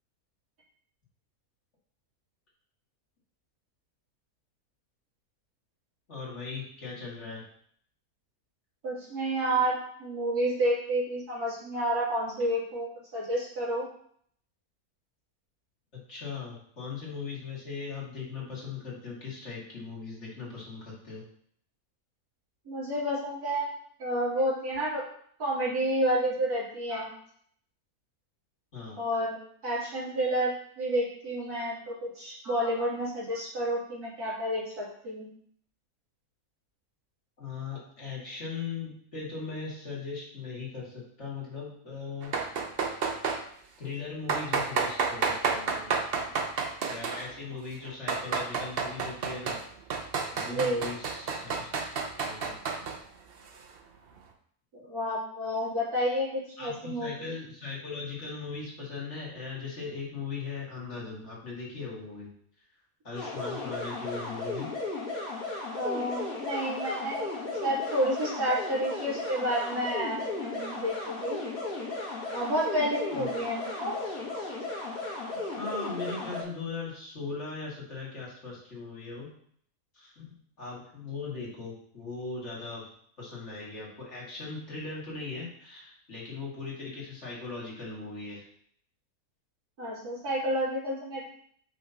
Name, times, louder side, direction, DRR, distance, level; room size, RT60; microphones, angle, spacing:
voice 1, 6.1-7.5 16.1-21.2 28.7-29.0 37.4-42.3 43.8-45.9 46.9-49.6 50.3-52.6 54.1-54.2 56.6-62.3 63.0-64.7 73.1-73.3 75.4-79.3 79.9-82.9 83.2-88.4, left 4 dB, 50° left, -5 dB, 2.5 m, -39 dB
voice 2, 8.8-13.9 22.6-23.7 24.0-25.0 25.4-27.1 28.9-35.3 50.4-50.9 54.7-57.4 65.7-71.4 72.3-74.0 89.8-91.3, right 1 dB, 85° right, -8 dB, 3.3 m, -30 dB
sound 1, 42.2-43.4 44.3-47.3 47.8-49.6 49.9-53.0, right 5 dB, 50° right, 0.8 m, -30 dB
sound 2, 63.1-76.4, left 2 dB, 70° left, 1.9 m, -35 dB
8.1 x 5.7 x 2.9 m, 0.63 s
omnidirectional pair, 1.6 m